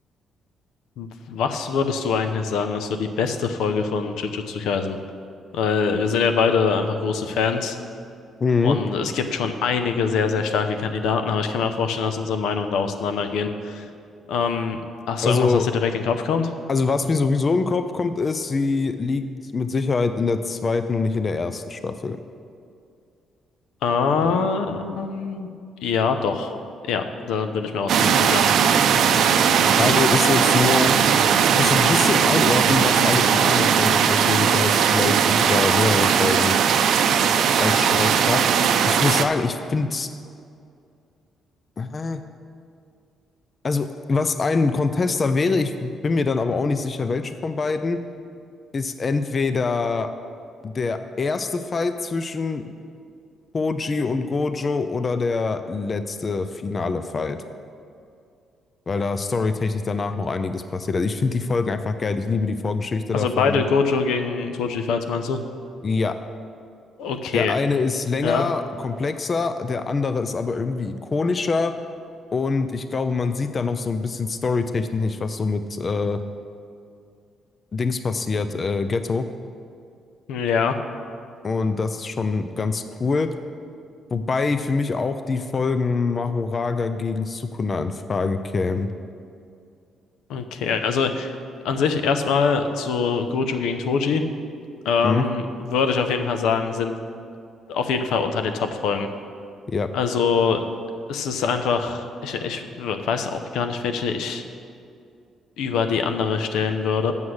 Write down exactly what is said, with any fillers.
Was würdest du eigentlich sagen, ist so die beste Folge von Jujutsu Kaisen? Weil wir sind ja beide einfach große Fans Mhm. und es gibt schon einige sehr, sehr starke Kandidaten, aber ich kann mir vorstellen, dass unsere Meinungen da auseinandergehen. Ähm, hast du irgendwas, was dir Also, direkt in den Kopf kommt? also was mir sowieso im Kopf kommt, ist, sie liegt mit Sicherheit in der zweiten und nicht in der ersten Staffel. Ähm, ja, doch. Ja, da bin ich mir auch ziemlich sicher. Frage ist jetzt nur, ich muss ein bisschen einordnen, was alles danach noch passiert ist. Vielleicht sind da mehrere Folgen als, als Fakt. Ich muss sagen, ich finde, also was ein Contester wäre, ich bin mir dann aber auch nicht sicher, welche von beiden, ist entweder der erste Fight zwischen Koji und Gojo oder der letzte finale Fight. Weil da storytechnisch danach noch einiges passiert. Also ich finde die Folgen einfach geil. Ich liebe die Vorgeschichte Also beide davon. Gojo gegen Toji, falls meinst du? Ja, der Okay. eine ist Ja. länger, komplexer, der andere ist aber irgendwie ikonischer. Und ich glaube, man sieht da noch so ein bisschen storytechnisch, was so mit äh, Dings passiert, äh, Ghetto. Ja. Und das ist schon ganz cool. Wobei für mich auch die Folgen Mahoraga gegen Sukuna in Frage kämen. Okay, also an sich erstmal zu Gojo gegen Toji, Mhm. ähm, würde ich auf jeden Fall sagen, sind auf jeden Fall unter den Top-Folgen. Ja. Also es ist einfach, ich, ich weiß auch gar nicht, welche ich über die andere stellen würde.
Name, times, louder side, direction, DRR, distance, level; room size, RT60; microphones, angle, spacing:
voice 1, 1.0-5.0 5.5-7.8 8.6-13.8 14.3-14.8 15.1-16.5 23.8-25.5 25.8-26.5 26.8-28.4 63.1-65.4 67.0-67.5 68.2-68.4 80.3-80.8 90.3-91.3 91.6-94.2 94.8-96.9 97.7-99.1 99.9-100.7 101.1-104.4 105.6-107.1, left 5 dB, 90° left, 7 dB, 0.7 m, -24 dB
voice 2, 8.4-8.8 15.2-15.7 16.7-22.2 29.8-30.9 31.6-36.6 37.6-38.4 38.8-40.1 41.8-42.2 43.6-48.0 48.7-50.1 50.6-52.7 53.5-57.4 58.9-63.6 65.8-66.1 67.3-71.7 72.3-76.2 77.7-79.3 81.4-83.3 84.1-88.9 95.0-95.3 99.7-99.9, left 4 dB, 30° left, 10 dB, 0.4 m, -24 dB
sound 1, 27.9-39.3, right 7 dB, 70° right, 0.5 m, -18 dB
7.9 x 7.2 x 6.3 m, 2.4 s
cardioid pair, 130°, 0 cm